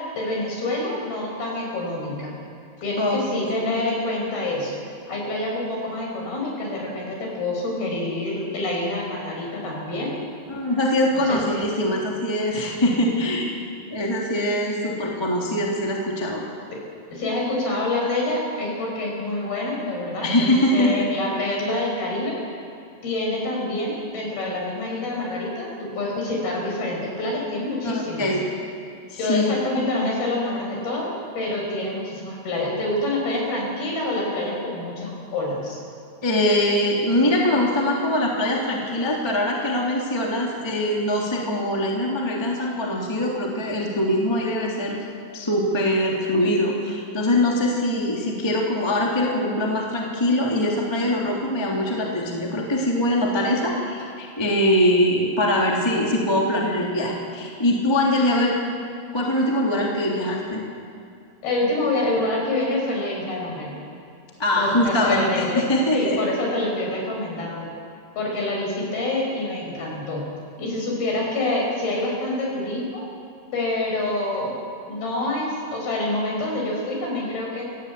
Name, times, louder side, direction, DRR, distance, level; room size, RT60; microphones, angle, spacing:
voice 1, 0.2-2.3 2.8-4.8 5.1-10.2 11.1-11.4 16.7-16.8 17.1-22.4 23.0-28.3 29.2-35.8 61.4-63.8 64.6-65.7 65.9-67.7 68.2-70.3 70.6-73.0 73.5-74.6 74.9-77.6, left 2 dB, 55° left, -1 dB, 7.0 m, -27 dB
voice 2, 10.5-13.5 13.9-16.4 20.2-21.0 27.8-28.4 29.1-29.5 36.2-45.0 45.3-58.8 59.1-60.6 64.4-66.2, left 1 dB, 5° left, -2 dB, 2.2 m, -22 dB
28.5 x 15.5 x 8.5 m, 2.3 s
omnidirectional pair, 5.3 m